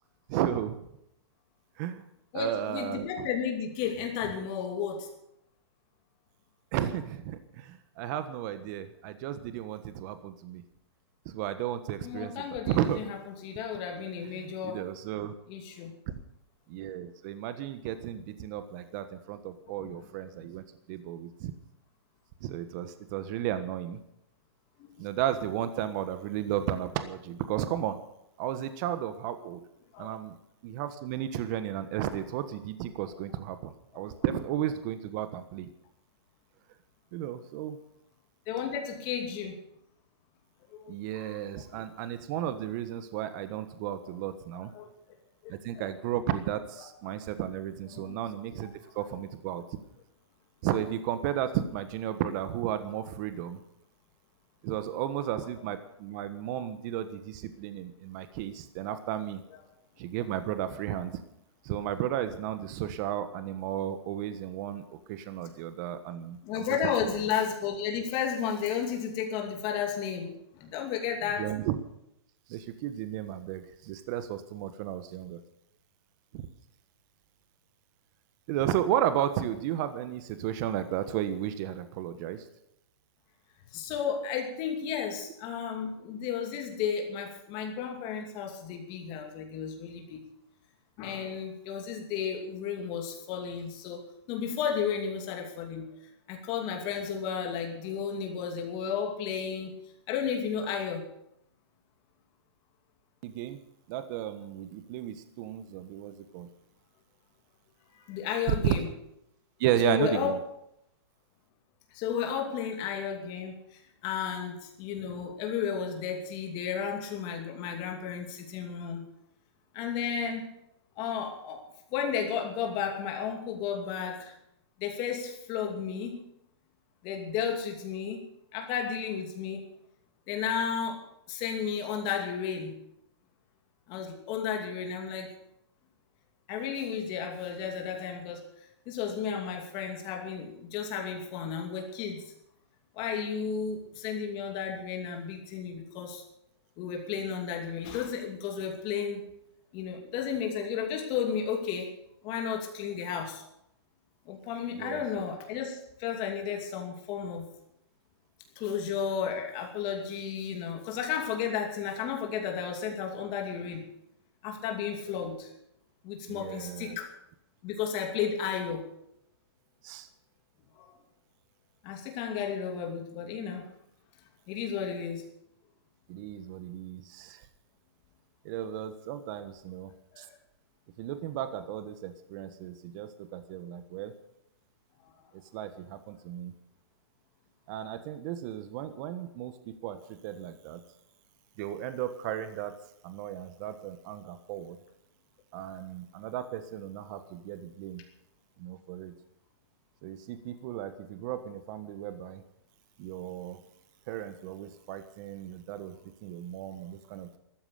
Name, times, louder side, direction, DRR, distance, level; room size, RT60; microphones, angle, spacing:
voice 1, 0.3-0.8 1.8-2.0 2.3-3.3 6.7-10.6 11.2-12.3 12.7-13.0 14.3-15.3 16.7-21.5 22.4-24.0 25.0-28.0 28.4-29.6 30.0-30.4 30.6-35.7 37.1-37.8 40.9-44.7 45.5-49.6 50.6-53.6 54.6-59.4 60.0-61.2 61.6-67.1 71.4-71.7 72.5-75.4 76.3-76.5 78.5-82.5 103.2-103.6 103.9-106.5 108.6-108.7 109.6-110.4 154.7-155.3 166.3-167.0 169.8-170.1 176.1-177.4 178.4-180.3 181.0-184.1 185.3-186.5 187.7-190.8 191.6-192.8 193.0-194.8 195.5-198.0 198.6-199.1 200.0-202.4 203.0-203.6 204.1-207.4, right 11 dB, 40° right, 10 dB, 1.4 m, -34 dB
voice 2, 2.3-5.1 12.0-14.8 15.5-15.9 19.8-20.0 20.4-20.5 24.8-24.9 29.9-30.1 38.5-39.6 40.7-41.4 44.7-44.9 45.4-45.8 47.9-48.2 48.6-48.7 54.7-54.8 66.4-71.5 83.7-90.2 91.0-95.9 96.3-99.7 100.1-101.0 108.0-108.9 109.8-110.4 111.9-119.1 119.7-120.5 121.0-121.6 121.9-124.3 124.8-126.2 127.0-128.2 128.5-129.7 130.3-132.8 133.9-135.3 136.5-142.3 142.9-146.2 146.8-149.2 149.7-151.9 152.2-153.4 154.3-157.5 158.6-163.8 164.4-165.5 166.0-167.1 167.6-168.9 170.8-170.9 171.8-173.7 174.5-175.3 180.1-180.3 185.0-185.2, left 7 dB, 35° left, 3 dB, 2.7 m, -33 dB
14.5 x 13.5 x 6.7 m, 0.79 s
hypercardioid pair, 135°, 14 cm